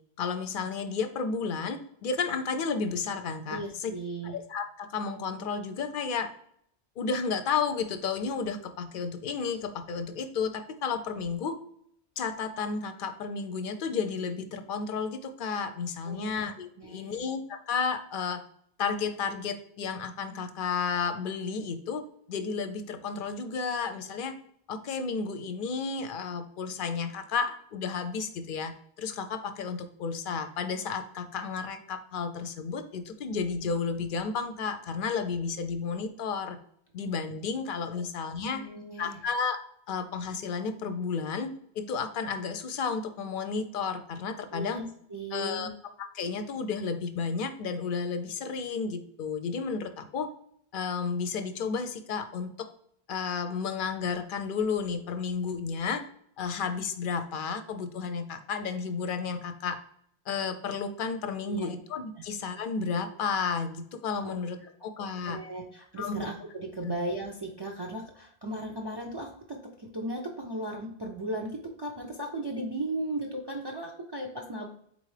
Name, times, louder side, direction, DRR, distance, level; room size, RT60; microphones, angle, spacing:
voice 1, 0.2-3.6 4.2-6.3 7.0-11.6 12.2-18.4 18.8-22.0 22.3-24.3 24.7-28.7 29.0-36.6 36.9-38.6 39.0-39.6 39.9-44.8 45.3-45.7 46.0-50.3 50.7-52.7 53.1-56.0 56.4-59.8 60.3-64.6 64.8-65.4 66.0-66.3 66.8-66.9, left 5 dB, 60° left, 9 dB, 0.6 m, -32 dB
voice 2, 3.5-4.3 16.1-16.4 16.8-17.2 37.9-38.0 38.5-39.2 44.5-45.7 61.5-61.8 62.2-62.3 64.2-64.3 64.6-64.9 65.2-74.7, right 1 dB, 35° right, 2 dB, 0.4 m, -36 dB
4.1 x 3.7 x 3.2 m, 0.67 s
omnidirectional pair, 1.1 m